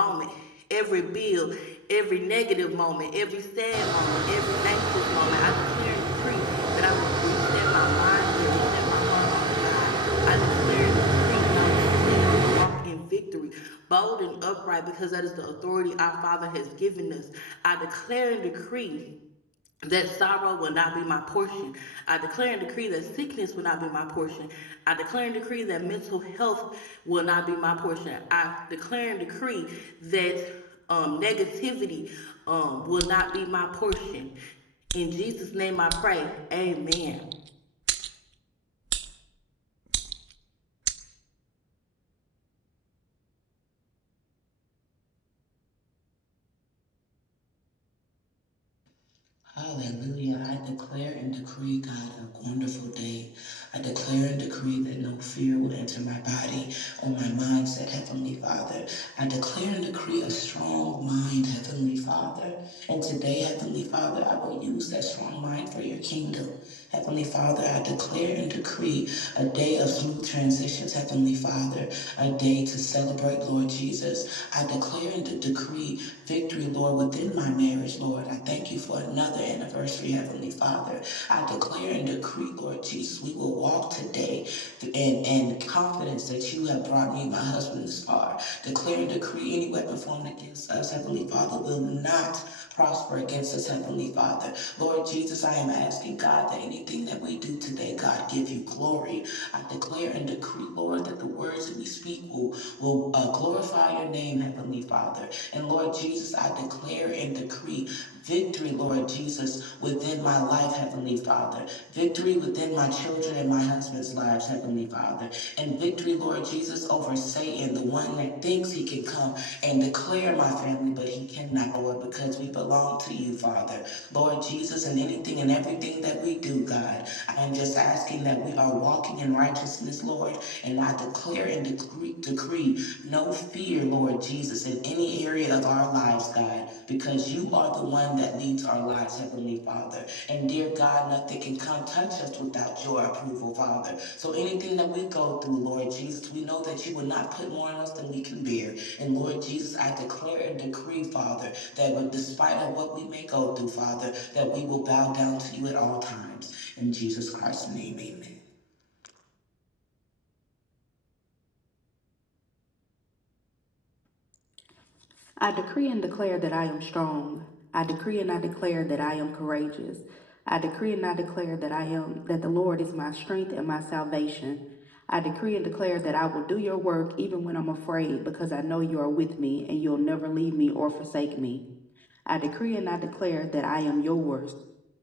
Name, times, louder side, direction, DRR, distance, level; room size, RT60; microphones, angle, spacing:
voice 1, 0.0-19.0 19.8-30.6 30.9-34.5 34.9-37.2, left 3 dB, 50° left, 4 dB, 3.9 m, -28 dB
sound 1, 3.7-12.7, right 2 dB, 25° right, 2.7 m, -24 dB
sound 2, 33.0-33.4 33.9-34.0 34.9-35.0 35.9-36.1 36.9-37.5 37.9-38.2 38.9-39.2 39.9-40.3 40.9-41.0, right 9 dB, 65° right, 1.3 m, -31 dB
voice 2, 49.5-158.4, left 1 dB, 70° left, 5 dB, 5.3 m, -28 dB
voice 3, 165.4-167.4 167.7-174.6 174.9-181.6 182.3-184.5, left 1 dB, 10° left, 2 dB, 2.4 m, -29 dB
24.0 x 19.5 x 8.3 m, 0.82 s
head